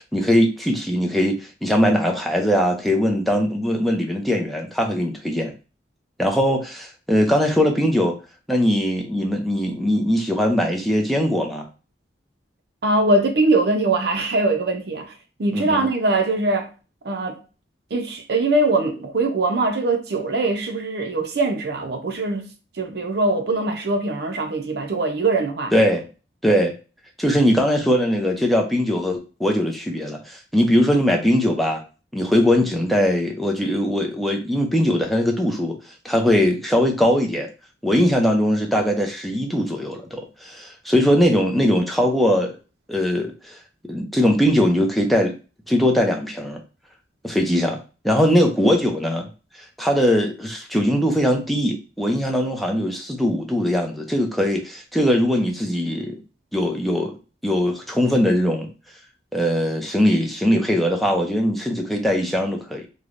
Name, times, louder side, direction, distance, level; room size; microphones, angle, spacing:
voice 1, 0.0-5.5 6.2-8.1 8.5-11.7 15.5-15.9 25.7-26.0 26.4-26.7 27.2-31.8 32.1-35.8 36.0-37.5 37.8-42.6 42.9-43.6 43.9-45.3 45.7-46.6 47.2-47.8 48.0-49.3 49.8-56.2 56.5-57.2 57.4-58.7 59.3-62.9, equal, ahead, 0.4 m, -20 dB
voice 2, 12.8-16.7 17.0-17.4 17.9-25.7, right 2 dB, 60° right, 0.5 m, -22 dB
3.1 x 2.1 x 2.4 m
head